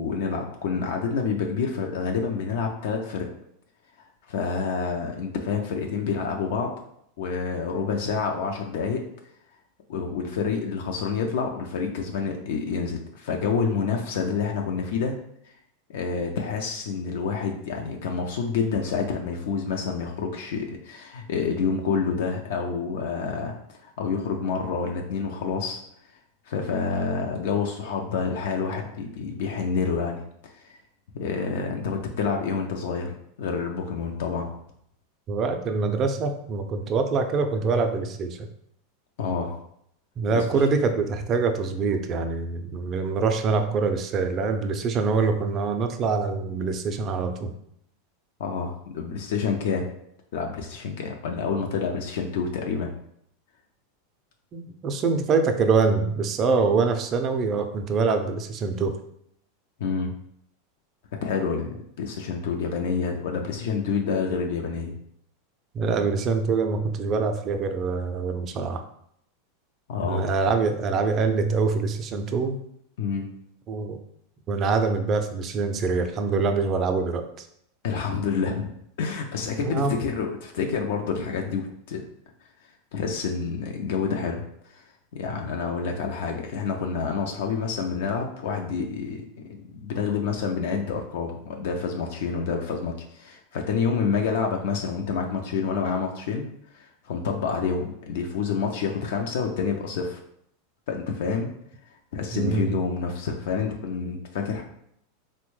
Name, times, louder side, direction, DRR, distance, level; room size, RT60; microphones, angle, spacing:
voice 1, 0.0-3.3 4.3-6.7 7.2-9.0 9.9-15.2 15.9-23.5 23.8-25.8 26.5-30.8 31.1-34.5 39.2-39.6 40.3-40.4 48.4-49.8 50.3-52.9 59.8-60.1 61.1-64.9 69.9-70.3 73.0-73.3 77.8-78.7 79.0-82.0 82.9-84.8 85.1-89.2 89.5-96.5 96.7-100.2 100.9-101.5 102.1-104.6, left 5 dB, 75° left, 2 dB, 0.4 m, -28 dB
voice 2, 35.3-38.5 40.2-47.5 54.5-59.0 65.7-68.8 70.0-72.6 73.7-74.0 74.5-77.5 79.6-80.0 102.3-102.8, right 4 dB, 35° right, 6 dB, 0.4 m, -25 dB
3.4 x 2.1 x 3.1 m, 0.72 s
supercardioid pair, 125°, 0 cm